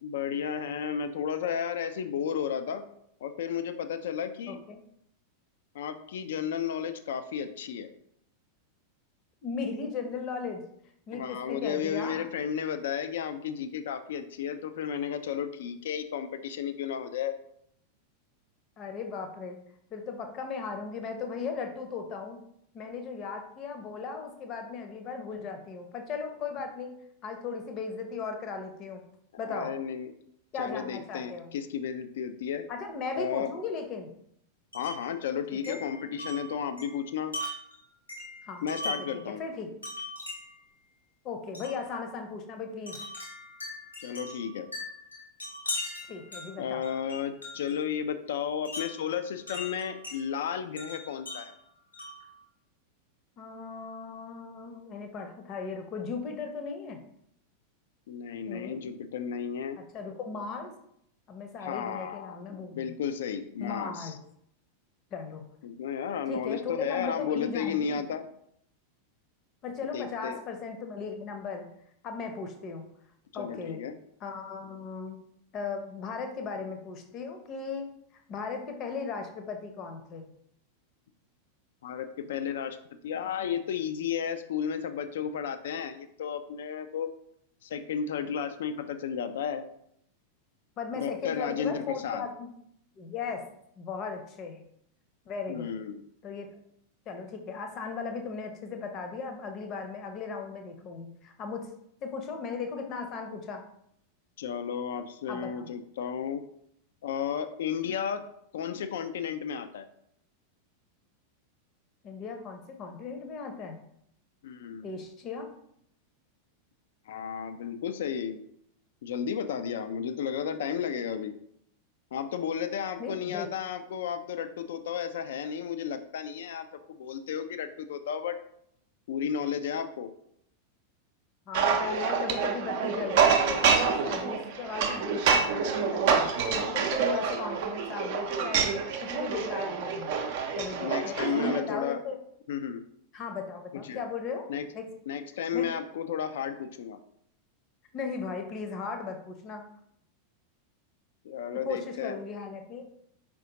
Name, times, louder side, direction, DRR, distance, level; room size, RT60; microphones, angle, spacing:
voice 1, 0.0-2.9 3.2-4.6 5.7-7.9 11.1-17.3 29.4-30.1 30.6-32.6 33.1-33.5 34.7-37.3 38.6-39.4 44.0-44.7 46.6-51.5 58.1-59.8 61.6-62.4 62.7-64.1 65.6-68.3 69.9-70.4 73.4-73.9 81.8-82.8 83.0-87.1 87.6-89.7 91.0-92.3 95.5-96.0 104.4-106.4 107.0-108.2 108.5-109.9 114.4-114.9 117.1-118.4 119.0-121.4 122.1-128.4 129.1-130.1 140.8-142.0 142.5-142.8 143.7-144.0 144.5-144.7 145.1-147.0 151.2-152.2, left 8 dB, 60° left, 11 dB, 0.4 m, -33 dB
voice 2, 4.5-4.8 9.4-10.6 11.1-12.3 18.8-19.6 19.9-22.4 22.7-26.9 27.2-29.0 29.4-29.7 30.5-31.5 32.7-34.1 35.5-35.8 38.4-39.7 41.2-43.0 46.1-46.9 53.4-57.0 58.4-58.8 59.8-60.8 61.3-62.9 63.6-64.2 65.1-65.4 66.3-68.0 69.6-71.7 72.0-72.9 73.3-73.8 74.2-75.2 75.5-77.9 78.3-80.3 90.8-92.5 93.0-93.5 93.8-94.6 95.2-95.7 96.2-96.5 97.1-101.7 102.0-103.6 105.3-105.7 112.0-113.8 114.8-115.5 123.0-123.5 131.5-135.6 135.9-138.6 139.0-140.1 140.5-142.2 143.1-144.5 144.7-144.9 145.5-145.7 147.9-149.6 151.5-152.9, left 5 dB, 35° left, 5 dB, 0.7 m, -37 dB
Wind chime, 34.7-35.1 35.6-39.2 39.8-40.7 41.5-41.8 42.9-47.8 48.7-50.2 50.8-52.3, left 1 dB, 85° left, 1.6 m, -40 dB
sound 1, 131.5-141.6, right 6 dB, 50° right, 0.5 m, -27 dB
4.8 x 3.6 x 2.9 m, 0.71 s
figure-of-eight pair, 90°, 0 cm